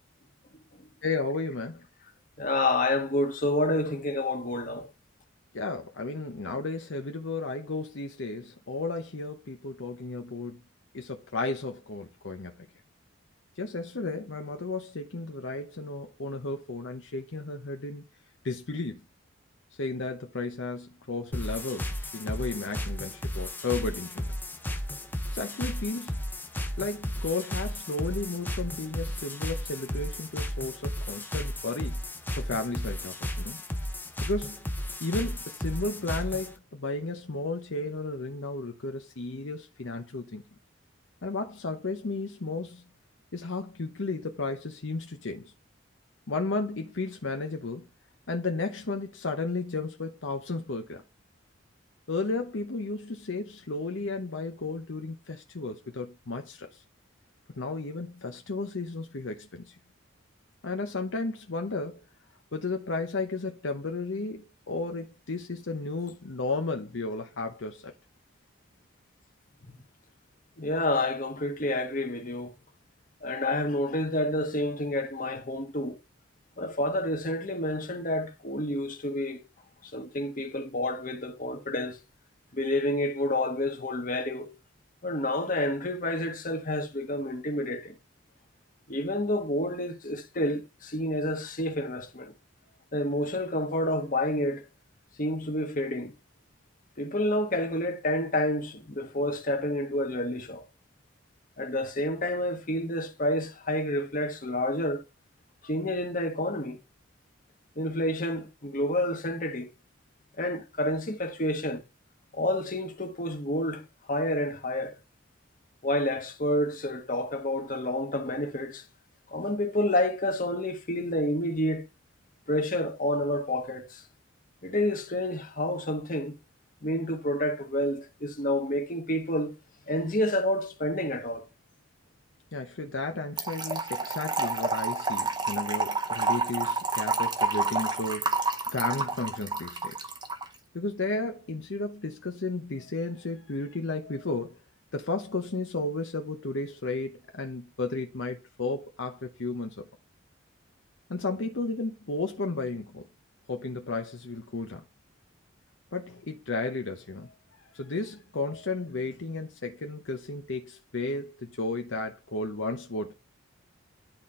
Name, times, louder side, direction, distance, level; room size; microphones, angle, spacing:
voice 1, 1.0-1.8 5.5-10.6 10.9-12.5 13.6-18.0 18.4-19.0 19.8-24.2 25.3-26.2 26.8-32.0 32.3-33.6 34.2-34.6 35.0-40.4 41.2-42.8 43.3-45.5 46.3-47.8 48.3-51.0 52.1-56.8 57.6-59.7 60.6-62.0 62.5-67.9 132.5-140.0 140.7-144.6 144.9-149.9 151.1-153.1 153.5-154.8 155.9-157.3 157.7-163.1, left 3 dB, 70° left, 0.8 m, -33 dB
voice 2, 2.4-4.9 70.6-72.5 73.2-76.0 76.6-79.4 79.8-82.0 82.5-84.5 85.0-87.9 88.9-92.3 92.9-94.6 95.2-96.1 97.0-100.6 101.6-105.0 105.6-106.8 107.8-109.7 110.4-111.8 112.3-115.0 115.8-118.8 119.3-121.8 122.5-124.0 124.6-126.3 126.8-129.5 129.9-131.4, left 1 dB, 40° left, 1.3 m, -29 dB
sound 1, 21.3-36.6, left 1 dB, 10° left, 0.7 m, -34 dB
Trickle dribble / Fill (with liquid), 133.4-140.5, right 3 dB, 20° right, 0.8 m, -29 dB
10.5 x 4.2 x 3.7 m
head